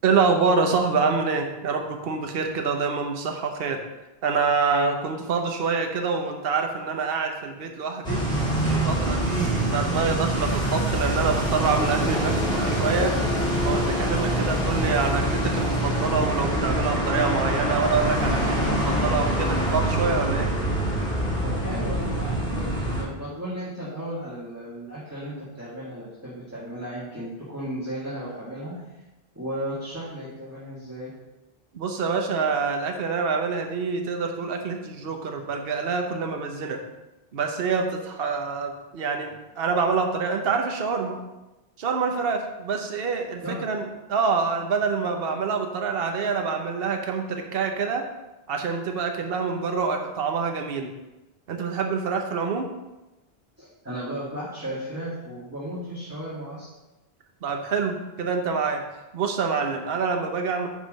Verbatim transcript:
ايه الاخبار يا صاحبي؟ عامل ايه؟ يا رب تكون بخير كده ودايما بصحة وخير. انا كنت فاضي شوية كده وانت عارف ان انا قاعد في البيت لوحدي الفترة دي، فدماغي داخلة في الطبخ لان انا بضطر اعمل اكل لنفسي كل شوية. فقلت اكلمك كده تقول لي على اكلتك المفضلة، ولو بتعملها بطريقة معينة وانا اقول لك على اكلتي المفضلة وكده. تفضل شوية ولا ايه؟ حلو والله. ما تقول لي انت الاول على ال- الاكله اللي انت بتعملها بتحب تعملها، يمكن تكون زي اللي انا بعملها، وتشرح لي تعملها ازاي. بص يا باشا، الأكلة اللي أنا بعملها دي تقدر تقول أكلة الجوكر، بلجأ لها كل ما بزنق. بس هي بتتح يعني أنا بعملها بطريقة، أنت عارف الشاورما، شاورما الفراخ. بس إيه الفكرة؟ اه. إن آه بدل ما بعملها بالطريقة العادية أنا بعمل لها كام تركاية كده عشان تبقى كأنها من بره وطعمها جميل. أنت بتحب الفراخ في العموم؟ انا ب- بعشق الفراخ وبموت في الشاورما اصلا. طيب حلو كده، أنت معايا. بص يا معلم، أنا لما باجي أعمل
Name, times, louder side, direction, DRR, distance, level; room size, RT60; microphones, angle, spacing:
voice 1, 0.0-3.8 4.2-8.2 8.6-13.1 13.6-20.5 31.7-36.8 37.3-41.2 41.8-48.0 48.5-50.9 51.5-52.7 57.4-58.8 59.1-60.7, right 5 dB, 65° right, 4 dB, 1.0 m, -26 dB
sound 1, 8.0-23.0, right 1 dB, 5° left, 1.9 m, -25 dB
voice 2, 21.4-28.8 29.4-31.1 43.4-43.5 53.6-56.7, equal, 15° right, -10 dB, 2.1 m, -35 dB
9.9 x 3.7 x 5.2 m, 1.0 s
omnidirectional pair, 1.0 m